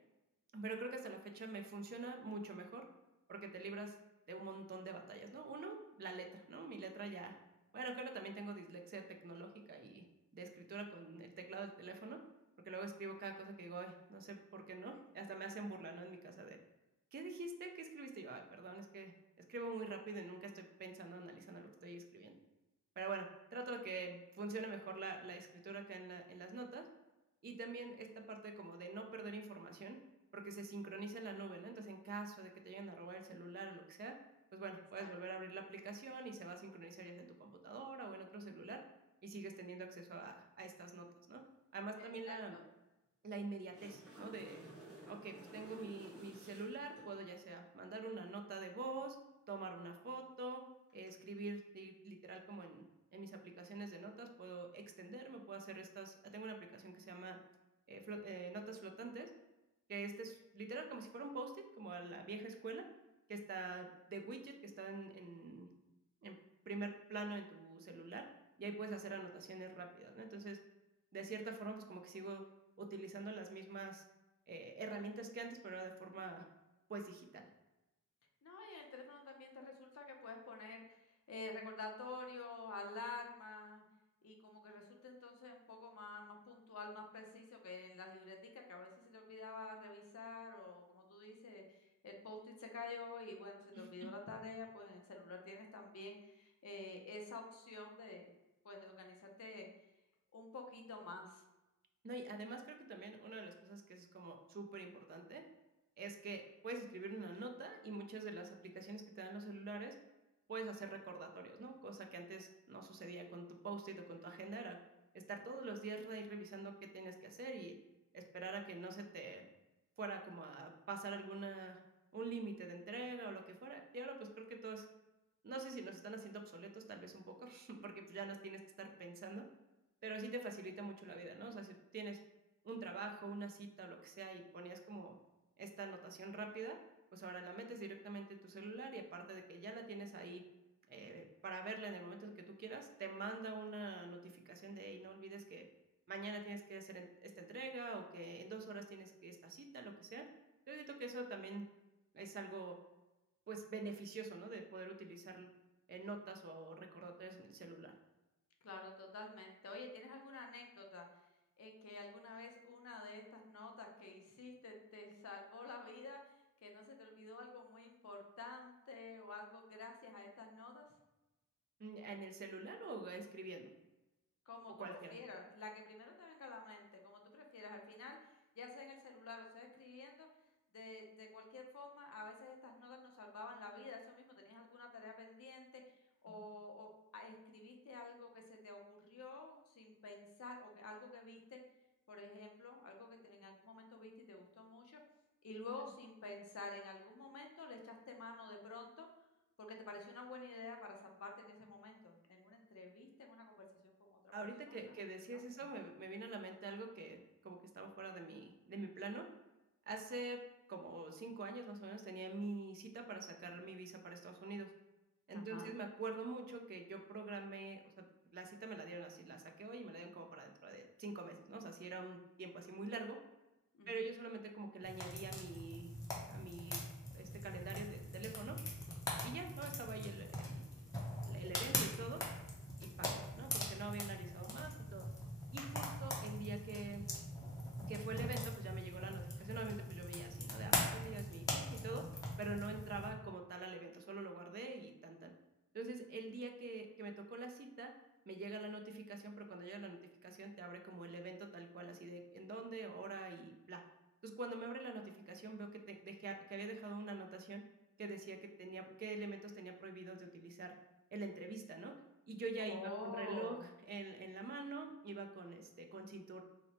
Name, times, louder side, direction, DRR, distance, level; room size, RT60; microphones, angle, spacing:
voice 1, 0.5-2.9 3.3-3.9 4.3-7.3 7.7-10.0 10.3-12.2 12.6-16.6 17.1-19.1 19.5-22.3 23.0-26.8 27.4-30.0 30.3-34.1 34.5-38.8 39.2-41.4 41.7-42.6 43.2-44.6 45.1-49.2 49.5-50.6 50.9-52.9 53.1-57.4 57.9-59.3 59.9-62.8 63.3-65.7 66.2-66.3 66.7-68.3 68.6-70.6 71.1-72.4 72.8-74.0 74.5-76.5 76.9-77.4 93.7-94.1 102.0-105.4 106.0-109.9 110.5-114.8 115.3-117.7 118.1-119.4 120.0-121.8 122.1-124.9 125.4-129.4 130.0-132.2 132.6-135.2 135.6-136.8 137.1-140.4 140.9-145.6 146.1-150.3 150.7-151.7 152.1-152.7 153.5-155.5 155.9-157.9 171.8-173.7 174.8-175.2 204.3-209.2 209.9-210.4 210.7-214.7 215.3-218.1 218.3-223.2 223.9-225.9 226.3-226.8 227.1-228.6 229.2-230.6 231.3-232.2 232.8-235.1 235.5-237.1 237.9-242.0 242.4-245.3 245.7-247.9 248.3-253.8 254.2-257.6 258.0-260.7 261.1-262.0 262.3-266.4, right 3 dB, 45° right, 5 dB, 0.4 m, -46 dB
voice 2, 34.8-35.4 42.0-42.6 63.7-63.8 78.4-83.8 84.2-98.3 98.6-99.7 100.3-101.4 158.6-161.1 161.6-166.2 166.6-170.9 174.5-180.3 180.7-185.8 186.2-191.6 192.1-195.0 195.4-199.1 199.6-205.0 205.3-205.4 215.3-215.7 223.7-224.1 262.6-263.7, left 3 dB, 70° left, 3 dB, 0.5 m, -50 dB
sound 1, 43.7-47.1 50.9-51.1, right 1 dB, 5° right, 0.9 m, -55 dB
sound 2, 224.8-243.1, left 1 dB, 15° left, 0.5 m, -42 dB
2.9 x 2.0 x 4.0 m, 0.97 s
head